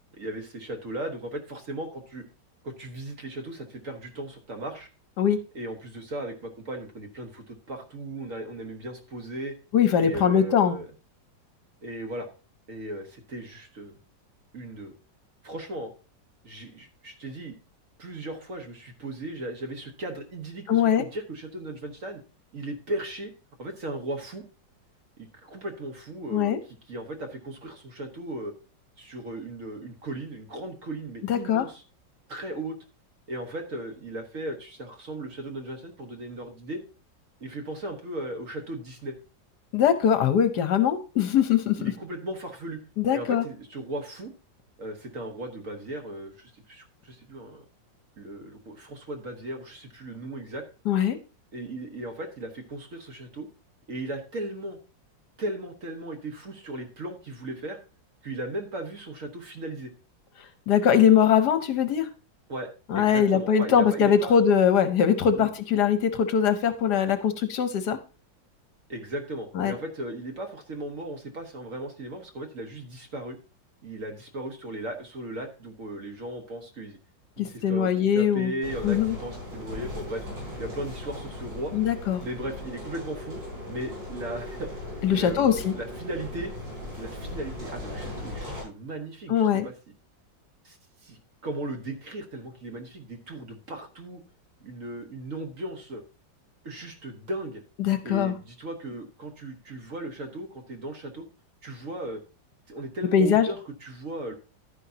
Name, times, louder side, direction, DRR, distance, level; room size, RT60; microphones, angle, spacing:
voice 1, 0.1-2.2 2.6-4.9 5.5-9.6 10.0-10.9 11.8-12.3 12.7-14.0 14.5-14.9 15.4-15.9 16.4-17.5 18.0-22.2 22.5-23.3 23.6-24.4 25.2-28.5 29.0-31.8 32.3-32.8 33.3-36.8 37.4-39.2 41.8-42.8 43.1-44.3 44.8-47.6 48.2-50.7 51.5-53.5 53.9-54.8 55.4-57.8 58.2-59.9 62.5-64.4 65.3-65.5 68.9-73.4 73.8-77.0 77.4-80.3 80.6-81.7 82.2-83.4 83.7-86.5 87.0-89.7 90.6-94.2 94.6-96.0 96.6-97.6 98.0-101.2 101.6-102.2 102.7-104.3, right 1 dB, 50° right, 5 dB, 1.5 m, -37 dB
voice 2, 9.7-10.7 20.7-21.0 26.3-26.6 31.3-31.6 39.7-41.9 43.0-43.4 50.9-51.2 60.7-62.1 62.9-68.0 69.6-69.8 77.4-78.5 78.8-79.2 81.7-82.2 85.0-85.7 89.3-89.7 97.8-98.3 103.1-103.5, left 8 dB, 65° left, 10 dB, 1.3 m, -22 dB
sound 1, 78.6-88.6, left 1 dB, 75° right, 5.5 m, -38 dB
11.0 x 9.8 x 2.8 m, 0.33 s
omnidirectional pair, 2.0 m